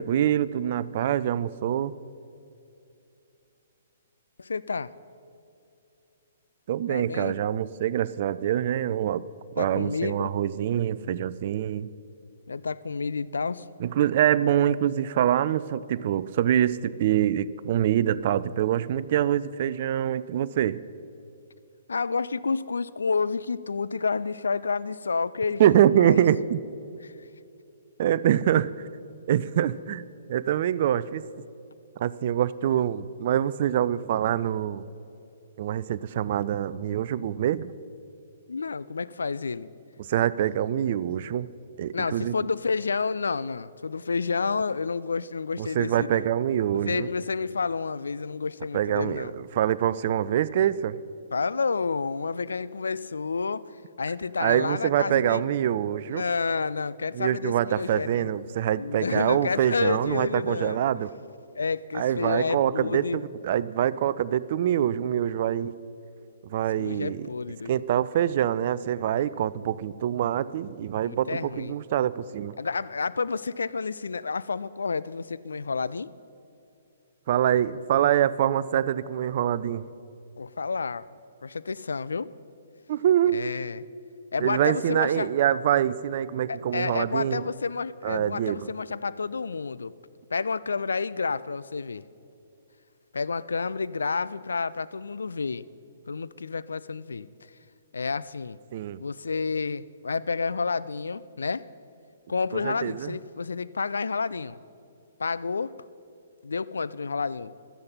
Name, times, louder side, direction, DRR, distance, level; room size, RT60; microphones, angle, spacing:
voice 1, 0.0-1.9 6.7-9.2 9.6-11.9 13.8-20.8 25.6-26.6 28.0-28.7 29.3-30.0 30.3-31.2 32.0-34.8 35.6-37.7 40.1-41.5 41.8-42.3 45.6-47.1 48.7-49.3 49.5-51.0 54.4-56.2 57.2-61.1 61.9-65.7 66.4-67.3 67.7-72.5 77.3-79.8 82.9-83.4 84.4-87.4 88.0-88.6 98.7-99.0 102.5-103.1, right 11 dB, 45° right, 17 dB, 0.4 m, -25 dB
voice 2, 4.4-4.9 6.9-7.4 9.6-10.3 12.5-13.7 21.9-26.2 27.0-27.3 38.5-39.7 41.9-46.3 46.8-49.4 51.3-55.4 56.1-58.4 58.7-60.8 61.5-63.2 66.8-67.8 69.1-69.4 71.0-71.8 72.6-76.1 80.4-81.1 81.4-82.3 83.3-83.8 84.3-85.3 86.5-89.9 90.3-92.1 93.1-95.7 96.1-97.5 97.9-98.6 99.0-101.7 102.3-104.6 105.2-105.7 106.4-107.5, left 4 dB, 65° left, 17 dB, 0.4 m, -30 dB
16.0 x 13.0 x 5.5 m, 2.7 s
figure-of-eight pair, 120°, 0 cm